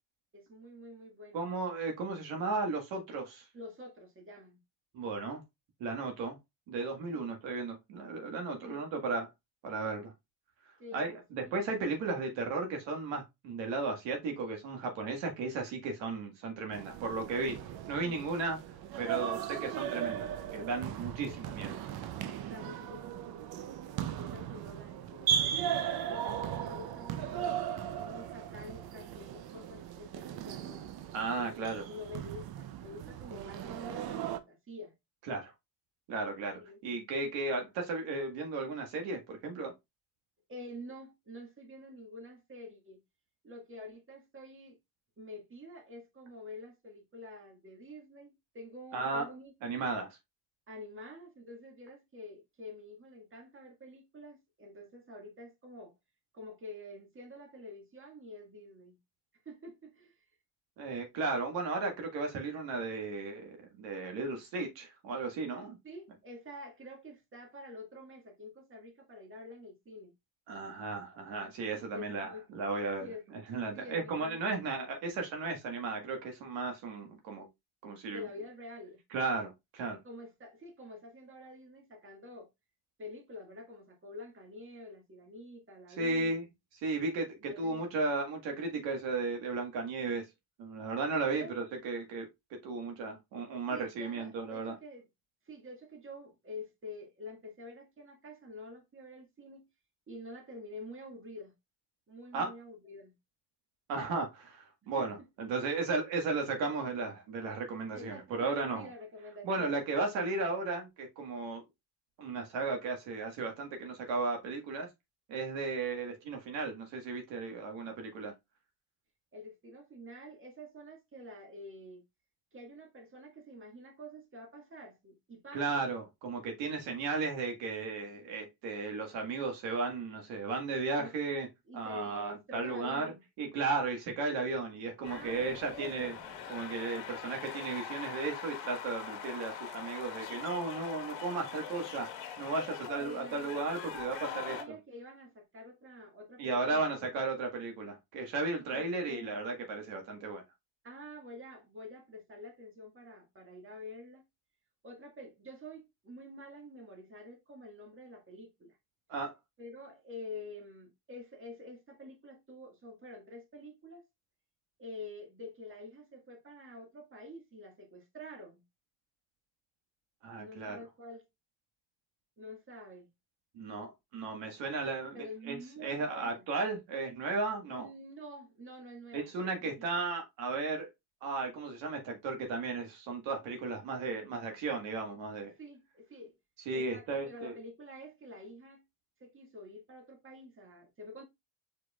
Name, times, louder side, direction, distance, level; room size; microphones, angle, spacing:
voice 1, 0.3-1.4 3.5-4.6 7.2-7.3 8.6-8.8 10.8-11.5 18.0-18.4 21.2-21.4 22.4-23.7 24.2-25.8 26.1-30.9 31.9-34.9 36.6-36.8 40.5-43.0 43.4-44.8 45.2-49.7 50.7-55.9 56.3-59.0 59.5-60.3 65.8-70.1 71.9-72.5 73.0-73.3 73.7-74.5 78.1-79.0 80.0-82.5 83.0-86.5 87.4-87.9 91.1-91.6 93.7-95.1 95.5-99.7 100.1-101.5 102.1-103.1 104.8-105.1 107.9-110.1 119.3-122.0 122.5-125.9 131.0-131.1 131.7-133.2 135.1-136.2 143.0-143.6 144.1-147.1 148.7-149.3 150.8-154.2 154.8-158.8 159.6-164.0 164.8-168.6 170.4-171.2 172.4-173.1 175.1-176.5 177.8-180.1 185.6-186.3 186.7-188.8 189.2-191.2, left 1 dB, 30° right, 1.9 m, -48 dB
voice 2, 1.3-3.4 4.9-5.4 5.8-6.4 6.7-9.3 9.6-10.1 10.9-17.6 17.9-18.6 19.0-21.7 31.1-31.9 35.3-35.5 36.1-39.7 48.9-49.3 49.6-50.1 60.8-65.8 70.5-73.1 73.5-77.5 77.8-78.2 79.1-80.0 86.0-86.4 86.8-90.2 90.6-92.3 92.6-94.8 102.3-102.5 103.9-108.9 109.4-111.6 112.2-114.9 115.3-118.3 125.5-131.5 131.7-133.1 133.4-136.1 136.5-142.1 142.4-144.8 146.4-150.4 159.1-159.3 170.2-170.8 173.5-175.6 175.8-177.9 179.1-180.9 181.2-185.5 186.7-187.5, right 3 dB, 80° right, 1.7 m, -35 dB
sound 1, 16.7-34.4, right 9 dB, 60° right, 0.7 m, -37 dB
sound 2, 135.0-144.6, left 8 dB, 90° left, 1.4 m, -43 dB
4.6 x 4.5 x 2.4 m
cardioid pair, 105°, 44 cm